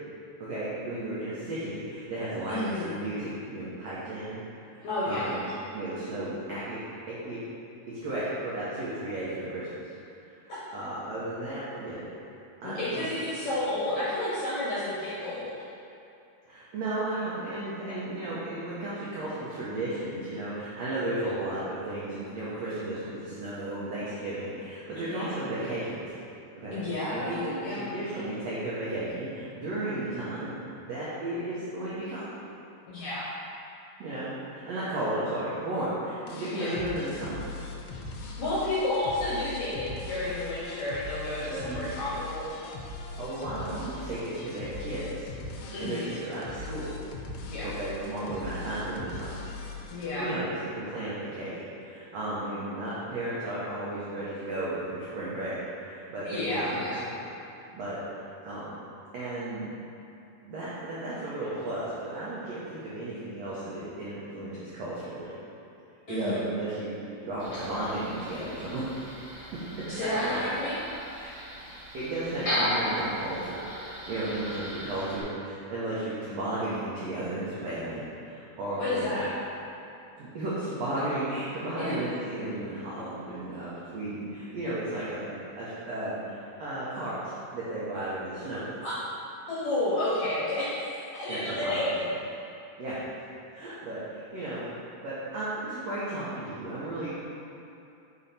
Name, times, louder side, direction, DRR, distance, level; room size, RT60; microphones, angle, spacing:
voice 1, 0.4-4.4 4.7-5.4 5.7-6.8 7.1-7.4 7.9-9.7 10.3-10.4 10.7-12.1 12.6-13.1 16.4-26.1 26.6-26.8 27.1-30.5 30.9-32.3 34.0-37.4 41.4-41.8 43.2-46.9 47.6-49.4 50.2-57.2 57.7-58.0 58.4-58.7 59.1-59.7 60.4-65.3 66.1-69.1 69.5-70.5 71.1-71.3 71.7-73.6 74.1-79.2 80.2-88.8 91.3-91.9 92.8-93.0 93.5-94.6 95.0-97.1, right 1 dB, 85° right, -9 dB, 1.4 m, -34 dB
voice 2, 2.5-2.9 4.8-5.5 10.5-10.6 12.8-15.5 25.0-25.3 26.7-27.8 32.9-33.3 36.5-36.7 38.2-42.5 45.7-46.1 47.5-47.7 49.9-50.3 56.2-57.0 66.1-66.4 69.8-70.7 78.8-79.3 81.8-82.0 88.8-88.9 89.5-92.1, left 1 dB, 70° left, -9 dB, 1.7 m, -31 dB
sound 1, 36.3-50.1, left 3 dB, 90° left, 2.6 m, -40 dB
sound 2, 67.4-75.2, equal, 50° left, 1.3 m, -35 dB
7.1 x 4.0 x 4.2 m, 2.7 s
omnidirectional pair, 4.5 m